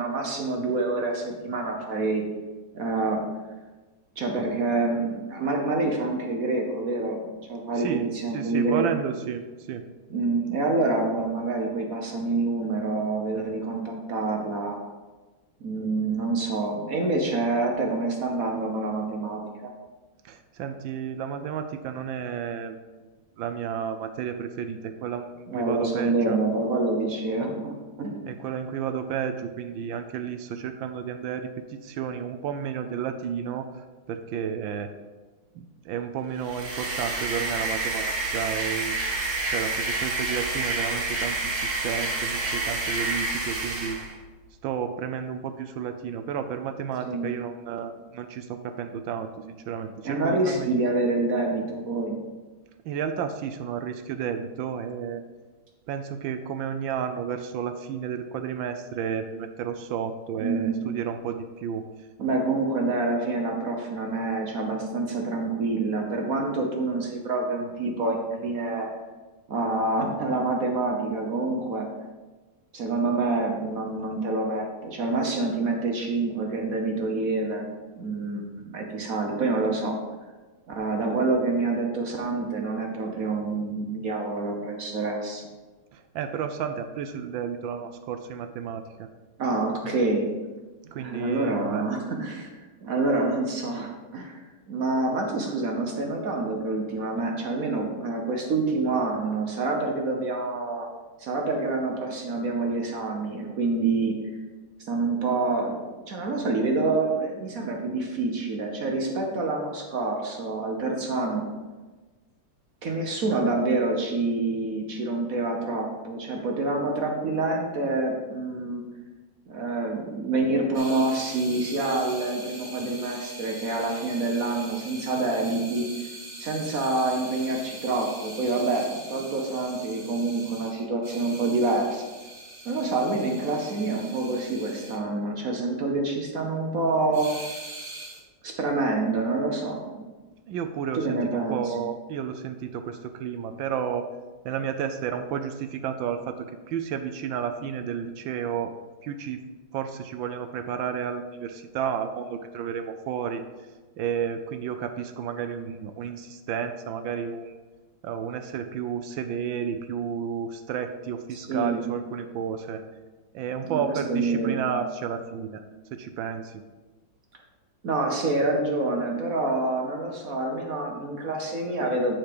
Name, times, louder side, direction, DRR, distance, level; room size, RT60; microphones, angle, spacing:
voice 1, 0.0-2.3 2.7-3.2 4.2-8.9 10.1-14.8 15.6-19.7 25.5-28.2 47.1-47.3 50.0-52.2 60.4-61.0 62.2-68.9 69.5-71.9 72.7-77.6 78.0-80.0 80.7-85.5 89.4-90.3 91.0-92.5 92.8-94.4 94.7-100.9 101.2-104.1 104.9-111.4 112.8-118.8 119.5-125.9 126.4-132.1 132.6-137.3 138.4-140.1 140.9-141.7 161.3-161.8 163.7-164.6 167.8-172.2, right 3 dB, 55° right, 1 dB, 1.1 m, -27 dB
voice 2, 7.7-8.1 8.3-9.4 9.7-9.8 20.2-22.8 23.4-26.4 28.3-34.9 35.5-39.0 39.5-44.0 44.6-50.8 52.8-55.2 55.9-61.8 85.9-89.1 89.8-89.9 90.9-91.8 140.5-144.1 144.4-148.7 149.0-149.4 149.7-153.4 154.0-157.6 158.0-162.8 163.3-165.6 165.9-166.6, right 8 dB, 75° right, 8 dB, 1.3 m, -32 dB
sound 1, 36.4-44.1, right 2 dB, 90° right, 2.4 m, -29 dB
sound 2, 120.7-135.0 137.1-138.2, right 2 dB, 20° right, 1.5 m, -42 dB
9.5 x 4.4 x 5.0 m, 1.3 s
omnidirectional pair, 2.3 m